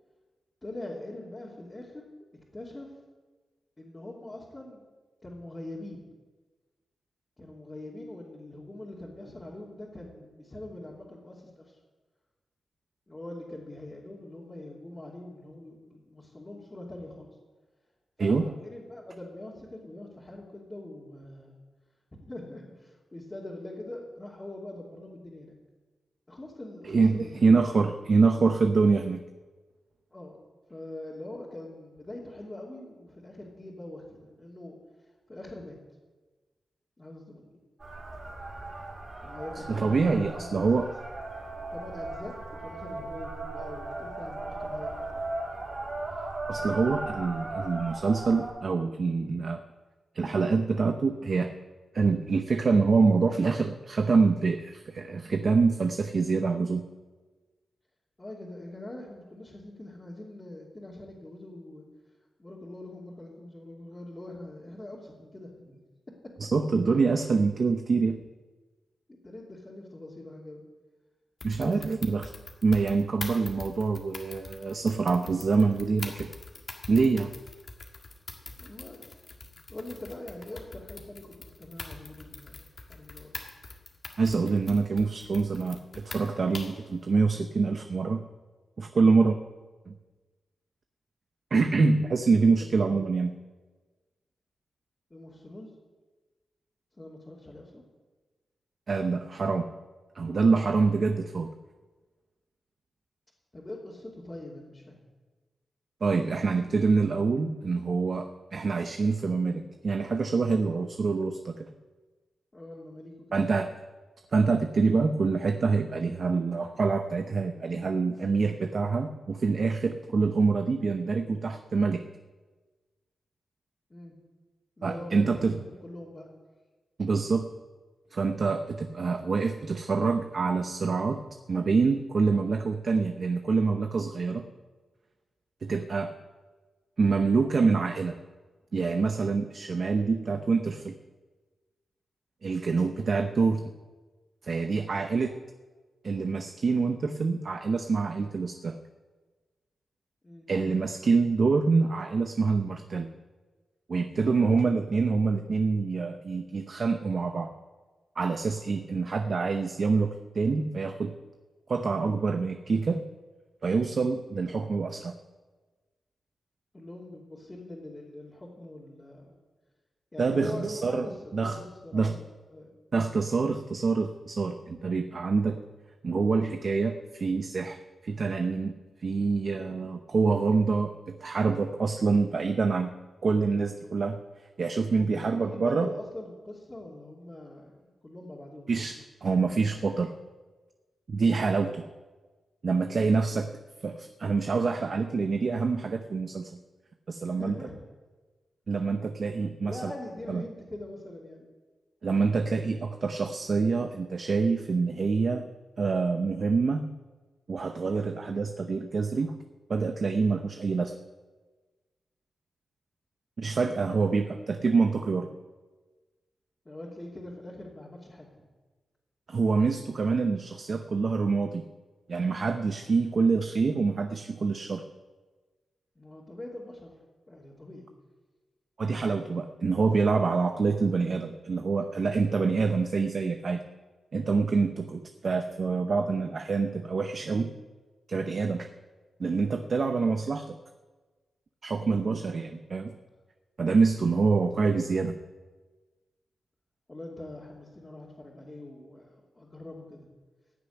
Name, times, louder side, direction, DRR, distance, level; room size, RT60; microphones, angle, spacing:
voice 1, 0.6-2.1 2.3-3.0 3.8-4.8 5.2-6.0 7.4-11.8 13.1-17.3 18.2-21.5 22.1-25.5 26.3-27.8 30.1-30.4 30.7-34.8 35.3-35.8 37.0-37.6 39.2-40.9 41.7-45.2 58.2-61.8 62.4-65.8 66.2-66.3 69.1-70.6 71.5-71.8 78.6-79.1 79.7-83.3 92.0-92.3 92.6-93.0 95.1-95.7 97.0-97.8 103.5-105.0 112.5-113.4 123.9-124.2 124.8-126.3 150.2-150.5 166.7-169.3 170.1-172.2 172.5-172.7 184.9-188.7 197.2-197.7 199.6-201.4 216.6-218.4 225.9-226.9 227.3-227.8 240.0-240.2 241.9-242.0 246.9-250.1, left 1 dB, 20° left, -6 dB, 2.9 m, -43 dB
voice 2, 18.2-18.5 26.8-29.2 39.7-40.9 46.5-49.6 50.1-51.5 51.9-56.8 66.4-68.2 71.4-72.3 72.6-76.3 76.9-77.3 84.2-88.2 88.8-89.3 89.9-90.0 91.5-93.3 98.9-99.7 100.1-101.5 106.0-111.7 113.3-113.7 114.3-122.0 124.8-125.5 127.0-127.5 128.1-134.4 135.6-136.1 137.0-138.1 138.7-141.0 142.4-143.6 144.4-145.4 146.0-148.8 150.5-153.1 153.9-157.5 158.2-161.1 161.7-163.0 163.6-165.2 170.2-171.1 171.3-171.6 171.9-172.2 172.9-175.6 176.0-177.8 178.0-178.8 179.0-182.9 183.2-184.2 184.6-185.9 188.7-190.1 191.1-191.9 192.6-193.5 193.8-196.6 197.1-197.5 198.7-199.9 200.3-200.4 202.0-205.5 205.8-206.9 207.5-209.4 209.7-210.9 213.4-215.3 219.3-221.6 222.1-224.8 228.8-233.6 234.1-237.5 238.1-238.7 239.2-240.6 241.6-242.9 243.6-245.2, right 4 dB, 50° right, 6 dB, 0.8 m, -26 dB
sound 1, 37.8-48.5, right 2 dB, 35° right, 4.9 m, -37 dB
sound 2, 71.4-86.9, left 3 dB, 45° left, 1.8 m, -44 dB
16.0 x 6.8 x 9.6 m, 1.3 s
wide cardioid pair, 105°, 0 cm